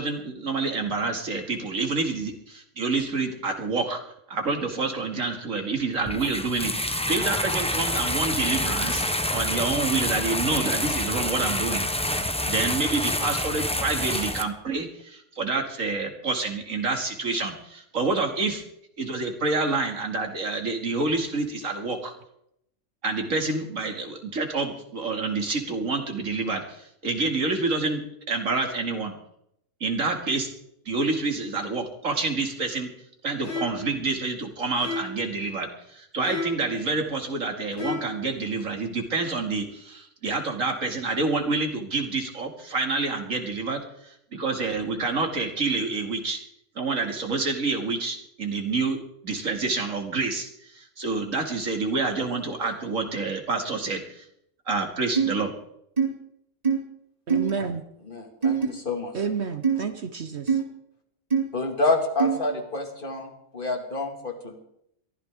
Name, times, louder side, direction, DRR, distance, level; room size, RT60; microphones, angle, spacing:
voice 1, 0.0-4.0 4.3-9.0 9.3-18.6 19.0-22.1 23.0-28.0 28.3-29.1 29.8-30.5 30.9-32.9 33.2-46.4 46.8-49.0 49.2-54.3 54.7-55.5, right 3 dB, 85° right, 3 dB, 2.7 m, -28 dB
sound 1, 6.1-14.4, left 1 dB, 5° left, 0.8 m, -27 dB
sound 2, 33.4-33.9 34.8-35.3 36.2-36.7 37.7-38.2, left 3 dB, 85° left, 4.4 m, -33 dB
sound 3, 55.2-55.3 56.0-56.1 56.6-56.8 57.3-57.5 58.4-58.7 59.6-59.8 60.5-60.6 61.3-61.4 62.2-62.4, right 6 dB, 30° right, 2.8 m, -22 dB
voice 2, 57.3-57.8 59.1-60.4, right 5 dB, 60° right, 9 dB, 1.2 m, -30 dB
voice 3, 58.0-59.1 61.5-64.6, left 3 dB, 40° left, 3 dB, 2.3 m, -28 dB
22.5 x 15.0 x 3.6 m, 0.75 s
omnidirectional pair, 1.3 m